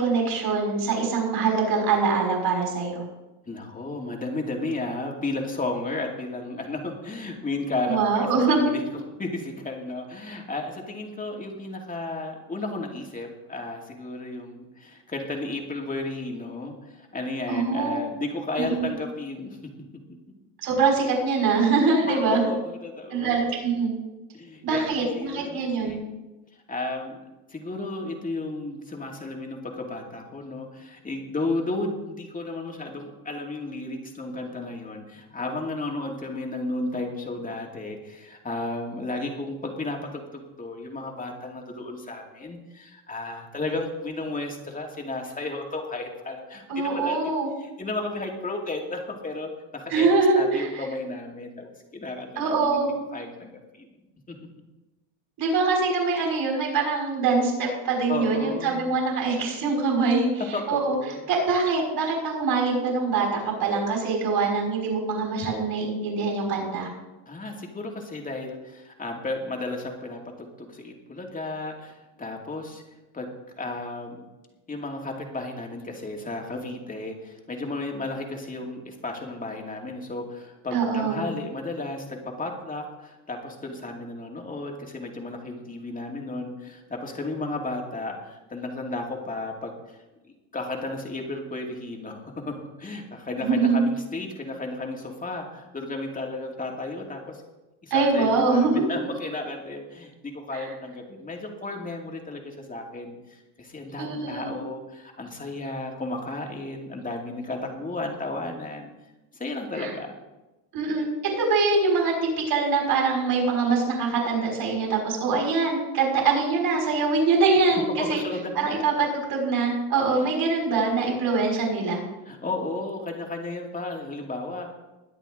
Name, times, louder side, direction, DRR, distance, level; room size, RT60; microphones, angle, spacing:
voice 1, 0.0-3.0 7.9-8.7 17.5-18.0 18.6-18.9 20.6-22.4 23.1-24.0 24.6-26.0 46.7-47.5 49.9-50.7 52.4-52.9 55.4-60.3 60.7-61.0 61.3-66.9 80.7-81.2 93.4-93.8 97.9-98.8 104.0-104.5 109.8-109.9 110.7-111.1 111.4-118.2 118.6-122.0, right 4 dB, 50° right, -1 dB, 5.6 m, -23 dB
voice 2, 3.5-8.8 9.2-19.6 22.0-23.4 24.3-26.0 26.7-27.2 27.5-47.2 47.6-50.1 50.3-53.9 54.3-54.4 58.1-58.9 60.4-61.2 67.3-72.8 73.1-74.2 74.7-90.0 90.5-97.4 97.8-108.9 109.4-110.1 118.0-118.8 120.1-120.3 122.3-124.7, left 2 dB, 15° left, 1 dB, 2.5 m, -33 dB
21.0 x 8.2 x 3.9 m, 1.0 s
supercardioid pair, 115°, 47 cm